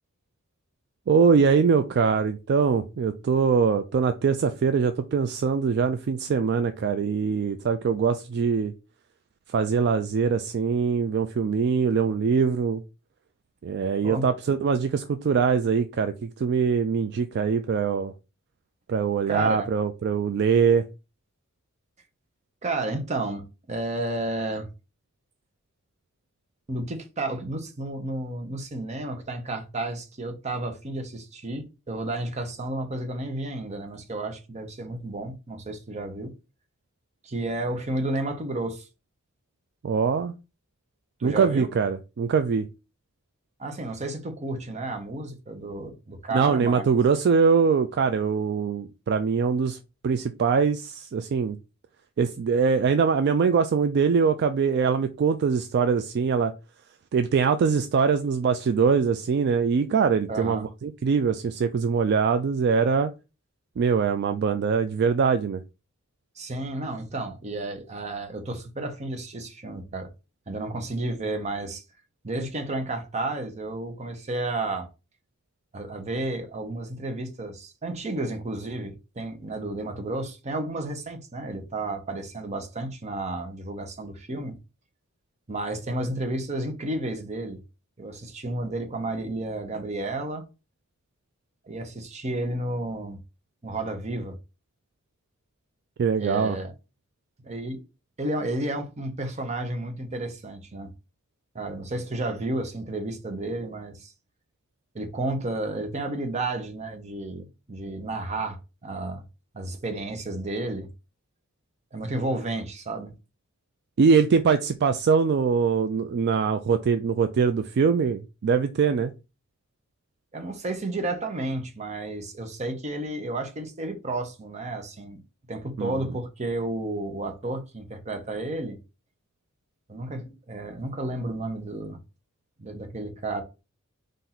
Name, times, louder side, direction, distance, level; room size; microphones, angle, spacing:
voice 1, 1.1-8.7 9.5-12.8 13.6-18.1 18.9-20.8 39.8-40.3 41.2-42.7 46.3-49.8 50.0-51.6 52.2-56.5 57.1-63.1 63.8-65.6 96.0-96.6 114.0-119.1 125.8-126.0, right 5 dB, 55° right, 0.3 m, -23 dB
voice 2, 19.3-19.7 22.6-24.7 26.7-36.3 37.2-38.9 41.2-41.7 43.6-46.8 60.3-60.7 66.4-70.1 70.5-71.8 72.2-74.9 75.7-84.6 85.5-87.6 88.0-90.4 91.7-93.2 93.6-94.4 96.2-96.7 97.4-97.8 98.2-100.9 101.5-104.1 104.9-109.2 109.5-110.9 111.9-113.1 120.3-125.2 125.5-128.8 129.9-132.0 132.6-133.4, right 2 dB, 35° right, 0.8 m, -32 dB
4.2 x 2.6 x 3.9 m
head